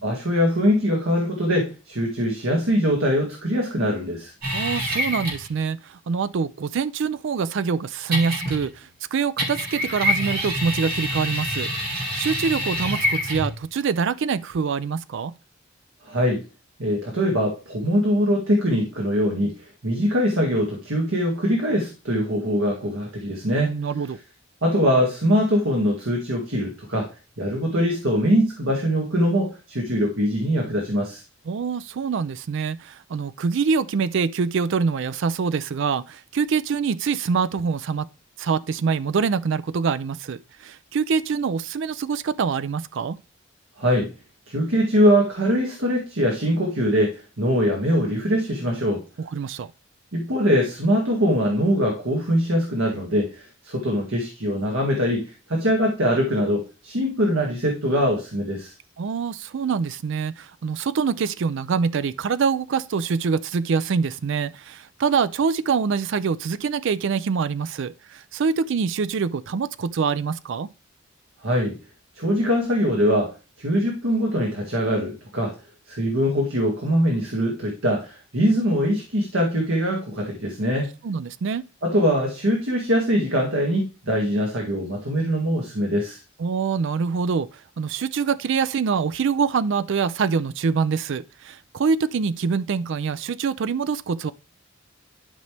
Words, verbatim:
場所や雰囲気が変わることで集中しやすい状態を作りやすくなるんです。ああ、そうなんですね。あの、あと、午前中の方が作業が進みやすく、机を片付けてから始めると気持ちが切り替わります。集中力を保つコツや途中でだらけない工夫はありますか？はい、えー例えばポモドーロテクニックのように短い作業と休憩を繰り返すという方法が効果的ですね。なるほど。あとはスマートフォンの通知を切るとか、やることリストを目につく場所に置くのも集中力維持に役立ちます。ああ、そうなんですね。あの、区切りを決めて休憩を取るのは良さそうですが、休憩中についスマートフォンをさま触ってしまい戻れなくなることがあります。休憩中のおすすめの過ごし方はありますか？はい。休憩中は軽いストレッチや深呼吸で脳や目をリフレッシュしましょわかりました。う。一方でスマートフォンは脳が興奮しやすくなるので、外の景色を眺めたり、立ち上がって歩くなど、シンプルなリセットがおすすめです。ああ、そうなんですね。あの、外の景色を眺めたり、体を動かすと集中が続きやすいんですね。ただ、長時間同じ作業を続けなきゃいけない日もあります。そういう時に集中力を保つコツはありますか？はい。長時間作業ではきゅうじゅっぷんごとに立ち上がるとか、水分補給をこまめにするといったリズムを意識した休憩が効果的ですね。そうなんですね。あとは集中しやすい時間帯に大事な作業をまとめるのもおすすめです。ああ、なるほど。あの、集中が切れやすいのはお昼ご飯の後や作業の中盤です。こういう時に気分転換や集中を取り戻すコツは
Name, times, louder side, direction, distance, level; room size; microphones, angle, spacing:
voice 1, 0.0-4.3 16.0-16.4 16.8-19.5 19.8-23.8 24.6-27.1 27.4-31.2 43.8-44.1 44.5-49.0 50.1-58.7 71.4-71.7 72.2-75.6 75.9-80.9 81.8-86.2, equal, 85° right, 2.0 m, -22 dB
sound 1, 4.4-5.5 8.1-8.8 9.4-13.6, equal, 50° right, 3.2 m, -26 dB
voice 2, 4.5-15.3 23.6-24.2 31.5-38.1 38.4-43.2 49.2-49.7 59.0-70.7 81.0-81.6 86.4-94.3, right 5 dB, 65° right, 0.4 m, -25 dB
12.0 x 5.3 x 3.3 m
head